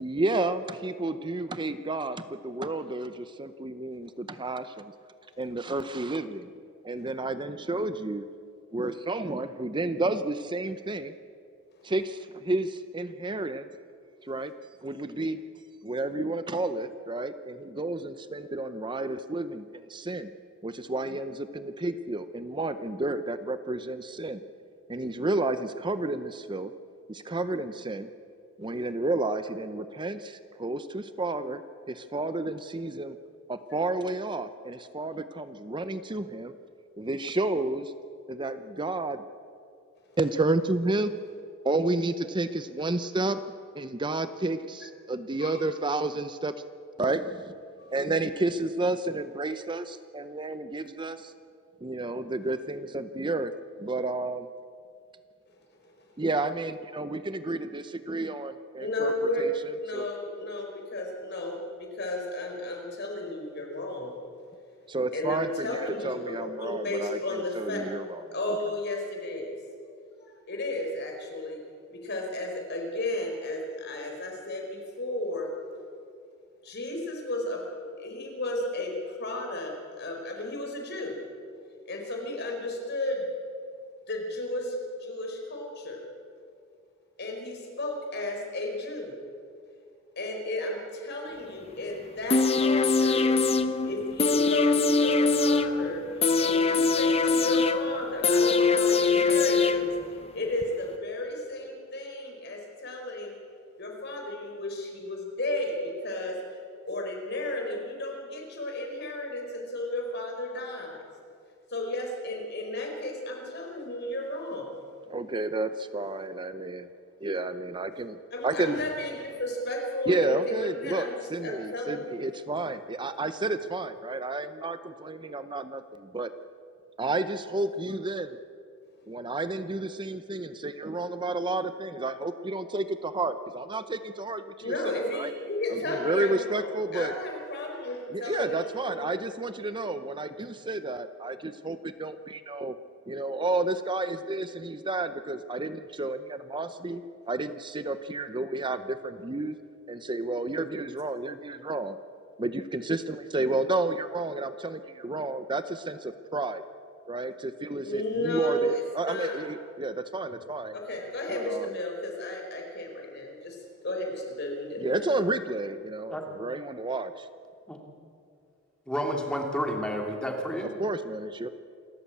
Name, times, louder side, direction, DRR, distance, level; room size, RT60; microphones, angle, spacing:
voice 1, 0.0-4.9 5.4-6.5 6.8-8.3 8.7-11.1 11.8-13.7 14.2-14.5 14.8-15.4 15.8-20.3 20.6-24.4 24.9-26.7 27.1-28.1 28.6-31.6 31.9-33.2 33.5-36.5 37.0-37.9 38.3-39.2 40.2-41.1 41.6-43.4 43.7-46.5 47.0-47.6 47.9-51.3 51.8-53.5 53.8-54.5 56.2-60.1 64.9-68.6 115.1-116.9 117.2-118.2 118.4-118.8 120.1-126.3 127.0-128.4 129.1-135.3 135.7-137.1 138.1-142.8 143.1-149.6 149.9-152.0 152.4-156.6 157.1-160.8 161.3-161.7 164.8-167.3 170.8-171.5, right 2 dB, 25° right, 11 dB, 0.7 m, -31 dB
voice 2, 55.8-56.1 58.8-59.5 59.8-64.1 65.1-67.8 68.3-69.6 70.5-71.6 71.9-75.5 76.6-77.6 78.0-81.1 81.9-83.2 84.1-84.7 85.0-86.0 87.2-89.2 90.2-93.3 93.8-96.0 96.4-99.9 100.3-103.3 103.8-106.6 106.9-111.0 111.7-114.8 118.3-122.1 134.6-139.0 157.8-159.4 160.9-163.6 163.8-165.0, left 1 dB, 55° left, 1 dB, 4.9 m, -33 dB
sound 1, 92.3-100.3 100.6-100.7, left 4 dB, 30° left, 0.9 m, -23 dB
voice 3, 168.9-170.7, equal, 5° left, 2 dB, 2.8 m, -30 dB
28.0 x 14.0 x 8.6 m, 2.3 s
head